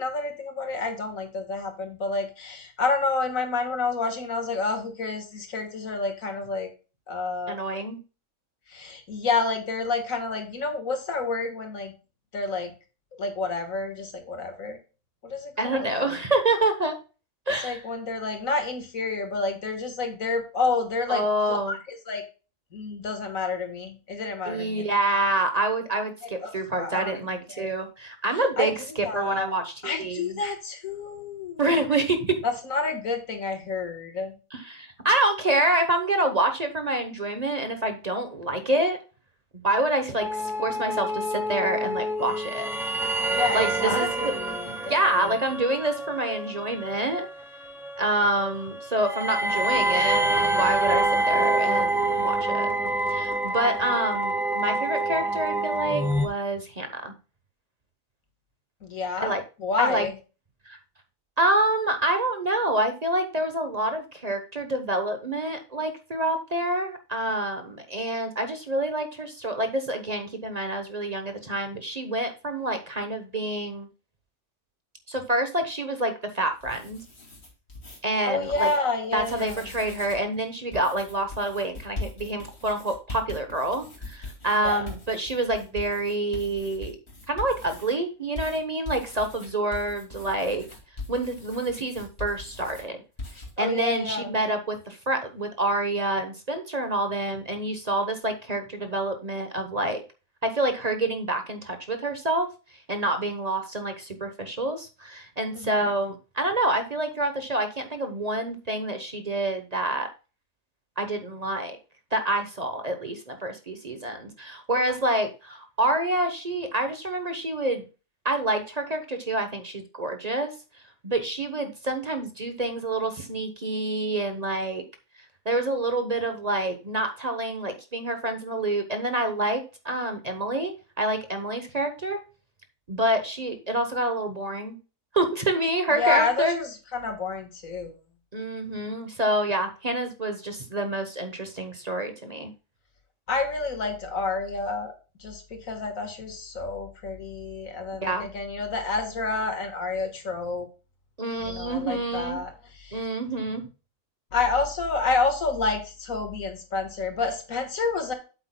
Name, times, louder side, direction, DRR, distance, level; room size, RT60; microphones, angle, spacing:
voice 1, 0.0-6.7 7.1-7.6 8.7-11.9 12.3-12.7 13.1-14.8 15.2-16.2 17.5-22.2 22.7-24.9 26.4-27.7 28.3-29.5 29.8-31.8 32.4-34.4 43.3-45.3 58.8-60.2 78.3-79.7 84.5-84.9 93.6-94.4 105.6-105.9 114.9-115.0 135.9-137.9 143.3-144.9 145.2-150.7 151.4-153.0 154.3-158.1, left 4 dB, 80° left, 6 dB, 1.9 m, -29 dB
voice 2, 7.5-8.0 15.6-17.0 17.5-17.8 21.1-21.7 24.5-28.7 29.1-29.7 30.0-30.4 31.6-32.4 34.5-39.0 39.6-42.7 43.5-44.3 44.7-47.3 48.0-52.7 53.1-57.1 59.2-59.4 59.8-60.1 60.7-60.8 61.4-73.9 75.1-77.0 78.0-78.7 79.1-87.0 87.3-90.6 91.1-93.0 93.6-100.0 100.4-102.5 102.9-110.1 111.0-111.8 112.1-117.8 118.2-120.5 121.0-124.8 125.4-130.7 131.0-132.2 132.9-134.8 135.1-136.6 138.3-142.5 148.0-148.3 151.2-152.4 152.9-153.7, right 1 dB, 30° right, 7 dB, 1.0 m, -27 dB
sound 1, 40.2-56.3, right 2 dB, ahead, 1.2 m, -27 dB
sound 2, 76.5-78.0 78.4-78.8 79.1-80.3 80.7-87.9 88.4-92.9 93.2-93.5, left 2 dB, 50° left, 2.5 m, -41 dB
8.4 x 8.1 x 2.2 m, 0.32 s
omnidirectional pair, 1.4 m